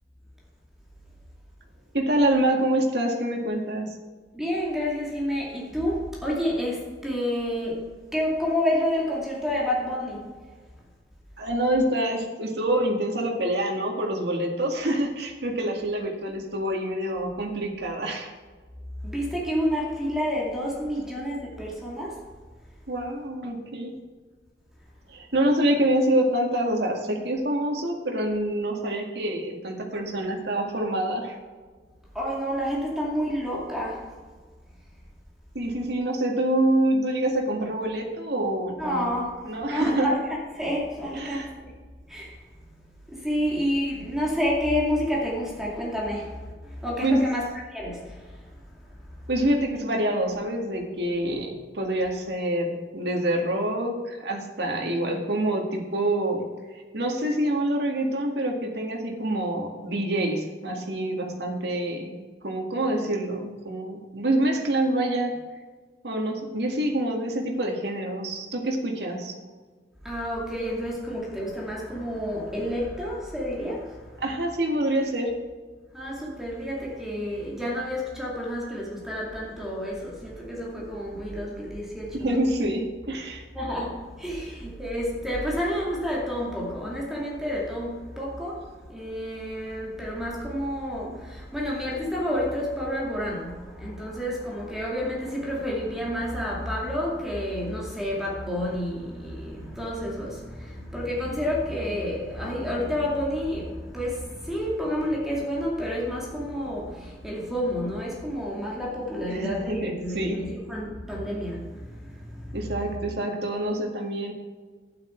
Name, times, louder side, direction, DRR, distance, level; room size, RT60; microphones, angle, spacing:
voice 1, 1.9-3.9 11.4-18.3 22.9-24.0 25.1-31.4 35.5-39.1 39.4-40.1 41.1-41.5 47.0-47.3 49.3-56.5 56.9-62.1 62.4-65.4 66.0-69.4 74.2-75.3 82.1-83.4 109.3-110.4 112.5-114.3, right 1 dB, 70° right, 1 dB, 2.0 m, -26 dB
voice 2, 4.3-10.4 19.0-22.3 32.1-34.1 38.8-39.3 39.6-41.7 42.1-42.4 43.1-48.5 70.0-74.2 75.9-82.4 83.5-112.8, equal, 5° right, -4 dB, 2.5 m, -29 dB
12.0 x 10.0 x 4.5 m, 1.5 s
head